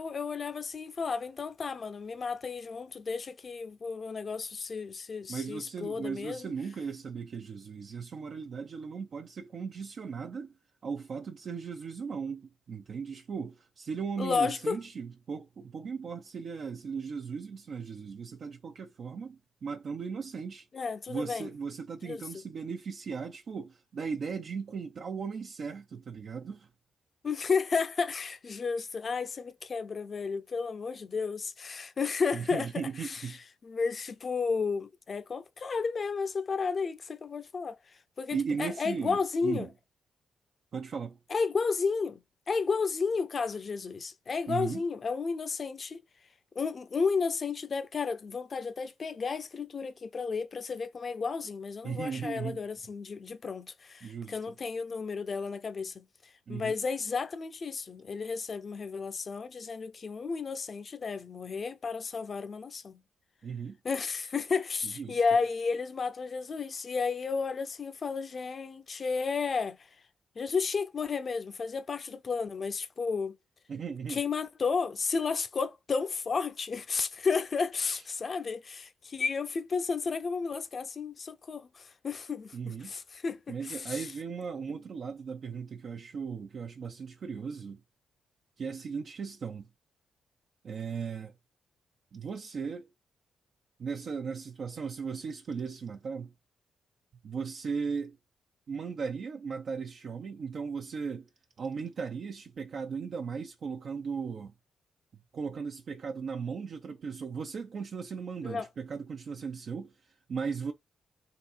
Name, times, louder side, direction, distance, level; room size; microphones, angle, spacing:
voice 1, 0.0-6.5 14.2-14.8 20.7-21.5 22.0-22.2 27.2-32.7 33.0-33.4 33.6-37.8 38.2-39.7 41.3-46.0 46.6-56.1 56.5-63.0 63.8-69.9 70.4-73.4 74.1-84.1 108.4-108.7, left 5 dB, 45° left, 0.7 m, -32 dB
voice 2, 5.3-10.5 10.8-20.7 21.1-26.7 32.3-33.4 38.3-39.7 40.7-41.2 44.5-44.8 51.8-52.6 54.0-54.5 56.5-56.8 63.4-63.8 64.8-65.2 73.7-74.2 82.5-82.9 83.5-87.8 88.6-89.7 90.6-91.3 92.1-92.9 93.8-96.3 97.2-98.2 98.7-101.3 101.6-104.5 105.3-110.7, right 5 dB, 60° right, 0.7 m, -37 dB
3.9 x 2.7 x 4.3 m
cardioid pair, 80°, 0 cm